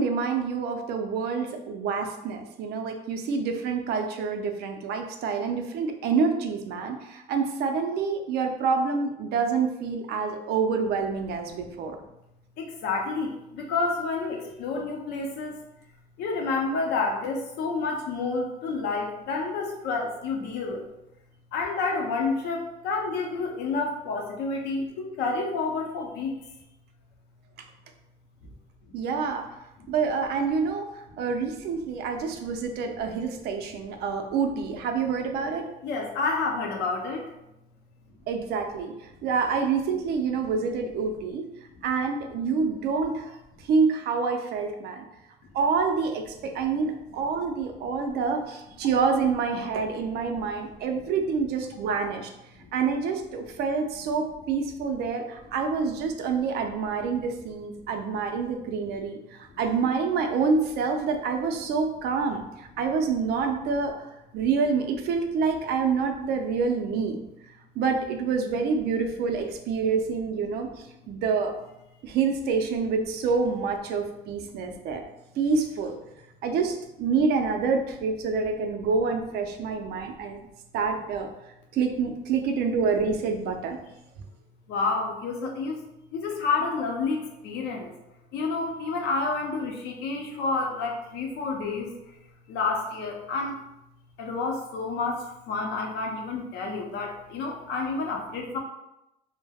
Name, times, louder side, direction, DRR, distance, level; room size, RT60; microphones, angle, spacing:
voice 1, 0.0-12.0 28.9-29.5 29.9-35.7 38.3-41.4 41.8-45.1 45.5-52.3 52.7-63.9 64.3-67.2 67.8-71.5 72.0-75.0 75.4-76.0 76.4-80.4 80.7-81.3 81.7-83.8, right 5 dB, 75° right, 5 dB, 0.4 m, -27 dB
voice 2, 12.6-15.6 16.2-20.8 21.5-26.4 28.4-28.5 29.8-29.9 35.8-37.2 74.6-74.7 84.7-85.8 86.1-87.9 88.3-91.9 92.5-93.6 94.2-98.6, left 3 dB, 80° left, 2 dB, 0.6 m, -29 dB
2.2 x 2.0 x 3.3 m, 0.89 s
cardioid pair, 110°, 17 cm